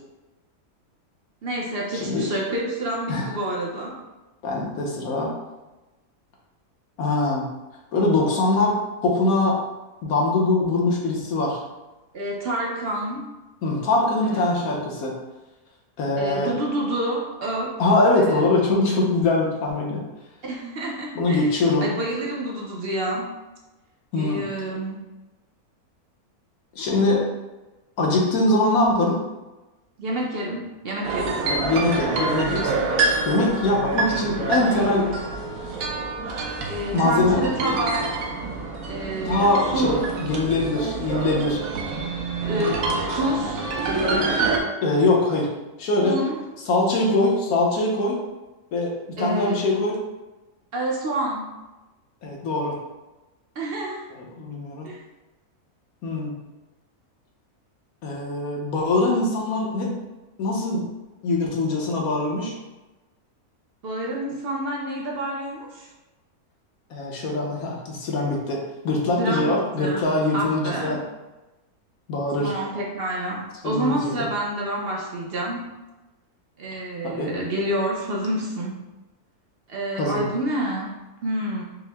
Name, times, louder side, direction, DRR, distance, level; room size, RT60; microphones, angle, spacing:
voice 1, 1.4-4.0 12.1-13.3 14.2-14.5 16.2-17.8 18.2-18.4 20.4-23.3 24.2-25.0 30.0-31.4 36.6-38.1 38.8-40.0 42.4-43.6 46.0-46.4 49.2-49.6 50.7-51.5 53.6-54.1 54.8-55.0 63.8-65.9 69.2-71.0 72.4-75.7 76.6-78.7 79.7-80.9 81.2-81.6, right 1 dB, 55° right, -2 dB, 0.7 m, -28 dB
voice 2, 1.9-2.3 3.1-3.3 4.4-5.4 7.0-7.5 7.9-9.6 10.0-11.6 13.6-15.1 16.0-16.5 17.8-20.0 21.1-21.9 24.1-24.5 26.8-27.3 28.0-29.2 31.5-35.1 36.9-37.4 39.2-41.6 44.8-45.5 45.8-46.2 46.7-48.2 48.7-50.0 52.2-52.8 54.1-54.9 56.0-56.4 58.0-60.0 60.4-60.9 61.2-62.5 66.9-71.0 72.1-72.6 73.6-74.1 77.0-77.3 80.0-80.3, left 2 dB, 70° left, -1 dB, 1.3 m, -22 dB
sound 1, 31.0-44.6, right 3 dB, 70° right, 1.0 m, -27 dB
5.4 x 2.1 x 3.4 m, 1.1 s
omnidirectional pair, 1.6 m